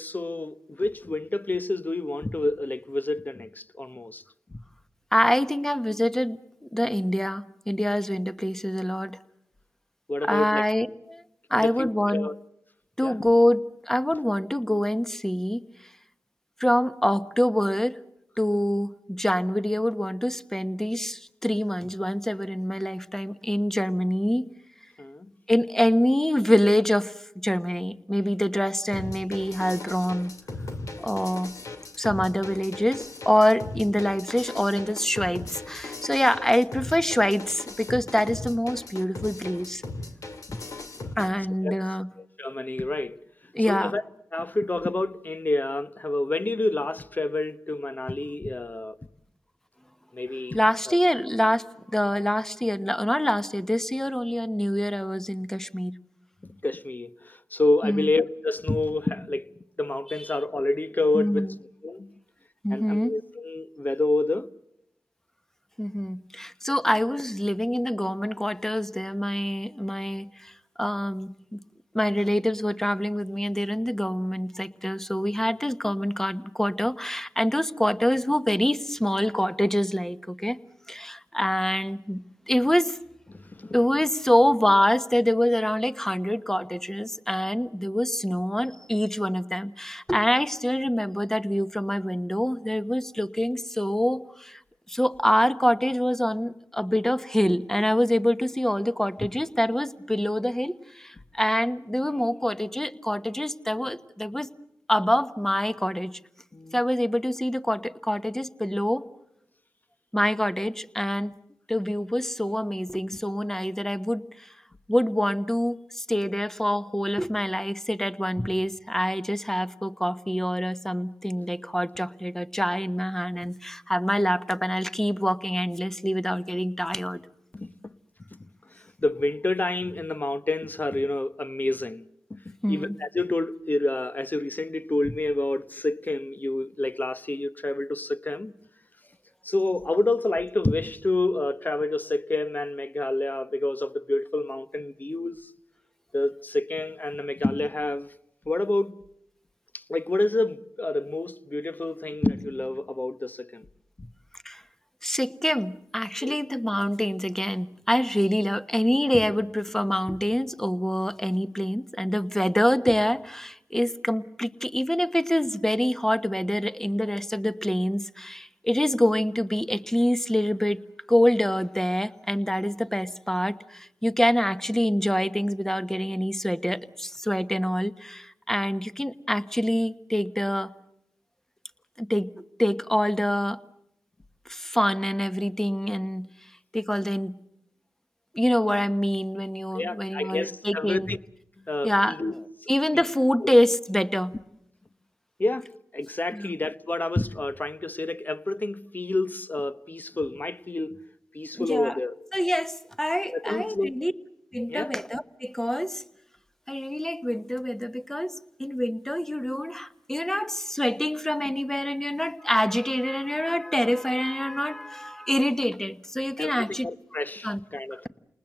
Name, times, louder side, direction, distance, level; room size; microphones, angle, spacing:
voice 1, 0.0-4.2 4.5-4.6 10.1-10.6 11.5-12.4 13.0-13.2 25.0-25.3 40.5-40.6 41.6-41.8 42.2-43.2 43.7-44.0 44.3-49.0 50.1-50.6 50.9-51.0 56.4-59.5 59.8-61.5 61.8-62.1 62.7-64.5 83.3-83.8 99.2-99.3 106.5-106.8 118.4-118.5 127.5-128.0 128.3-138.5 139.4-145.5 146.1-148.1 148.5-149.0 149.7-153.7 154.0-154.1 156.2-156.4 189.7-191.2 191.6-192.3 192.6-192.7 192.9-193.0 193.4-193.5 195.4-201.0 201.3-202.3 203.3-203.9 204.7-204.9 216.4-218.1, left 2 dB, 30° left, 1.0 m, -28 dB
voice 2, 5.1-6.4 6.7-9.1 10.3-11.2 11.5-12.3 13.0-15.6 16.6-18.0 18.4-24.5 25.5-27.1 27.4-30.3 31.0-31.5 32.0-39.8 41.2-42.1 43.5-43.9 50.5-55.9 57.8-58.1 61.1-61.6 62.6-63.1 65.8-70.5 70.8-71.6 71.9-80.6 80.9-83.0 83.7-94.6 94.9-104.5 104.9-106.2 106.7-109.0 110.1-111.3 111.7-114.5 114.9-127.2 132.6-133.0 154.4-154.6 155.0-170.8 171.1-180.7 182.0-182.3 182.6-183.6 184.5-186.3 186.7-187.4 188.3-191.1 191.8-192.1 192.7-194.4 196.3-196.5 201.5-201.9 202.3-204.1 204.5-206.0 206.7-216.9 217.4-217.6, equal, 5° left, 1.3 m, -25 dB
sound 1, 28.9-41.3, left 2 dB, 70° left, 2.3 m, -38 dB
29.0 x 20.0 x 8.0 m
cardioid pair, 45°, 6 cm